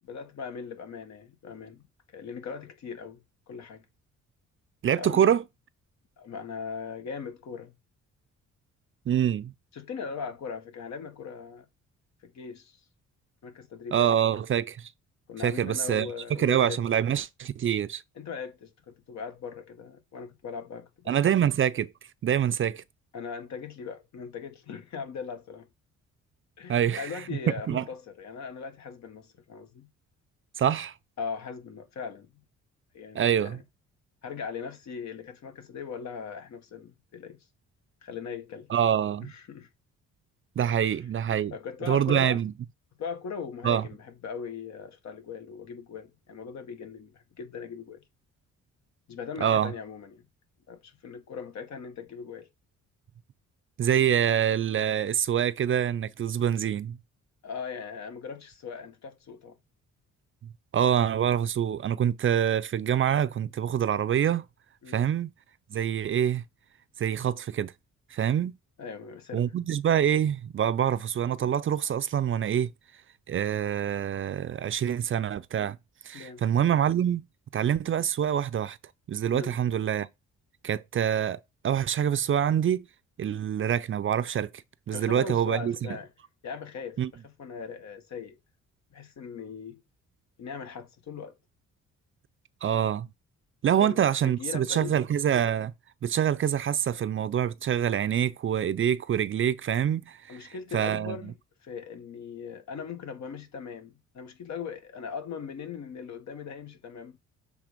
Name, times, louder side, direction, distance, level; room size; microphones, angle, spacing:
voice 1, 0.0-1.8 2.1-3.8 4.9-5.2 6.2-7.7 9.7-11.6 12.2-12.8 13.4-14.2 15.3-16.8 18.1-21.2 23.1-25.7 26.6-29.9 31.2-32.4 32.9-33.6 34.2-37.4 38.0-38.7 39.2-39.7 40.8-41.0 41.5-42.4 43.0-48.0 49.1-50.2 50.7-52.5 57.4-59.6 64.8-65.1 68.8-69.5 76.1-76.4 79.3-79.6 84.9-86.1 86.4-88.4 88.9-89.8 90.4-91.4 93.8-95.0 100.3-101.3 101.6-107.2, left 6 dB, 65° left, 1.6 m, -39 dB
voice 2, 4.8-5.4 9.1-9.5 13.9-14.9 15.4-18.0 21.1-21.9 22.2-22.8 26.7-27.1 27.5-27.8 30.6-30.9 33.1-33.6 38.7-39.3 40.6-41.5 41.9-42.5 43.6-43.9 49.4-49.7 53.8-57.0 60.7-64.4 64.9-65.3 65.7-66.4 67.0-67.7 68.1-68.5 69.3-72.7 73.3-75.8 76.0-77.2 77.5-78.8 79.1-80.1 80.6-82.9 83.2-84.5 84.9-85.9 87.0-87.1 92.6-93.1 93.6-95.7 96.0-101.2, right 9 dB, 45° right, 0.5 m, -26 dB
7.5 x 3.4 x 5.1 m
cardioid pair, 90°, 30 cm